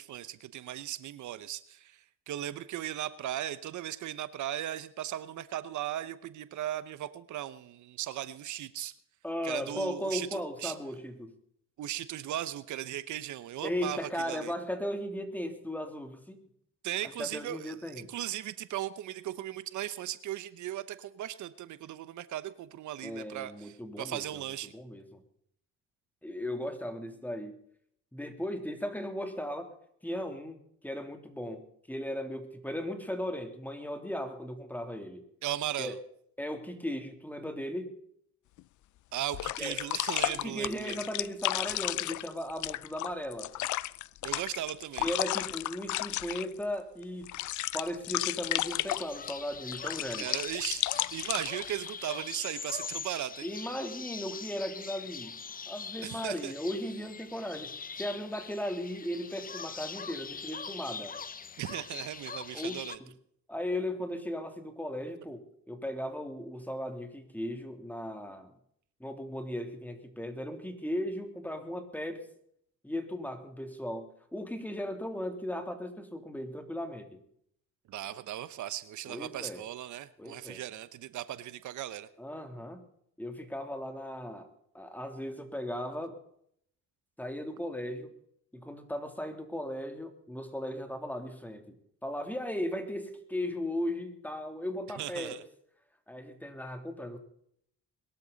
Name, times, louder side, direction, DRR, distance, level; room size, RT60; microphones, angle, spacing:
voice 1, 0.0-8.9 9.4-10.7 11.8-14.5 16.8-24.7 35.4-36.0 39.1-41.0 44.2-45.1 50.2-53.5 56.0-56.5 61.6-63.0 77.9-82.1 95.0-95.4, right 12 dB, 75° right, 15 dB, 0.9 m, -37 dB
voice 2, 9.2-11.3 13.6-16.4 17.2-18.1 23.0-24.4 24.7-25.2 26.2-27.5 28.1-29.7 30.0-30.6 30.8-35.2 35.8-36.0 36.4-37.9 39.6-39.8 40.3-43.5 45.0-47.3 47.7-50.3 53.4-55.4 55.7-57.7 58.0-61.1 62.5-63.1 63.5-68.5 69.0-72.2 72.8-77.1 79.1-79.6 80.2-80.6 82.2-82.8 83.2-84.5 84.7-86.2 87.2-88.1 88.5-91.7 92.0-95.4 96.1-97.2, left 1 dB, 5° left, 5 dB, 3.1 m, -37 dB
sound 1, 38.6-38.7 39.3-46.6 47.0-49.3 49.7-51.9, left 16 dB, 75° left, 0.5 m, -33 dB
sound 2, 48.5-63.0, left 5 dB, 30° left, 0.9 m, -42 dB
22.0 x 12.5 x 4.1 m, 0.68 s
cardioid pair, 90°, 30 cm